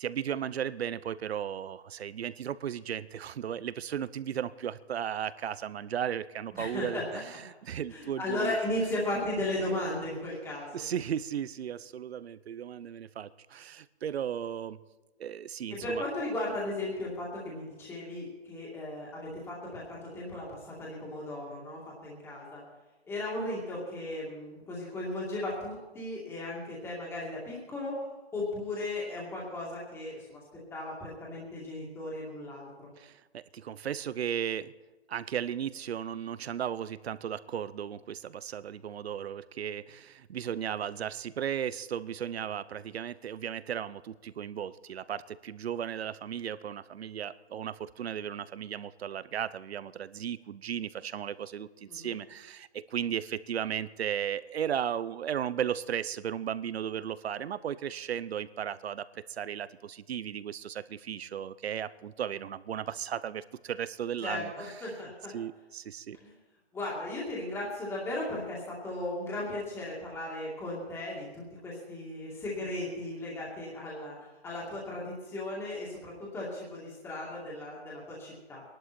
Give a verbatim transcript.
Ti abitui a mangiare bene, poi però sai diventi troppo esigente quando le persone non ti invitano più a t a casa a mangiare perché hanno paura de del tuo Allora giudizio. inizi a farti delle domande in quel caso. Sì, sì, sì, assolutamente, di domande me ne faccio. Però, ehm, sì, E per insomma quanto riguarda ad esempio il fatto che mi dicevi che, ehm, avete fatto per tanto tempo la passata di pomodoro, no, fatta in casa, era un rito che, mhmm, così coinvolgeva tutti e anche te magari da piccolo, oppure è un qualcosa che, insomma, spettava prettamente ai genitori e null'altro? Eh, ti confesso che anche all'inizio non non ci andavo così tanto d'accordo con questa passata di pomodoro, perché bisognava alzarsi presto, bisognava praticamente ovviamente eravamo tutti coinvolti, la parte più giovane della famiglia, io poi ho una famiglia ho una fortuna di avere una famiglia molto allargata, viviamo tra zii, cugini, facciamo le cose tutti Mh-mh. insieme e quindi effettivamente era u era uno bello stress per un bambino doverlo fare, ma poi crescendo ho imparato ad apprezzare i lati positivi di questo sacrificio, che è appunto avere una buona passata per tutto il resto dell'anno. Certo. Sì, sì, sì. Guarda, io ti ringrazio davvero perché è stato un gran piacere parlare con te di tutti questi segreti legati alla alla tua tradizione e soprattutto al cibo di strada della della tua città.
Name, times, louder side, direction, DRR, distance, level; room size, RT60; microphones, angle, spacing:
voice 1, 0.0-8.6 10.7-14.8 15.2-16.0 33.0-34.7 35.1-64.9 65.3-66.2, right 9 dB, 75° right, 17 dB, 0.7 m, -35 dB
voice 2, 6.5-7.0 7.9-10.8 15.7-22.6 23.1-28.0 28.3-30.4 30.7-32.9 51.9-52.1 64.2-65.3 66.2-66.3 66.7-74.2 74.4-78.6, left 1 dB, 10° left, -5 dB, 2.4 m, -36 dB
21.0 x 11.5 x 4.4 m, 1.1 s
hypercardioid pair, 160°, 32 cm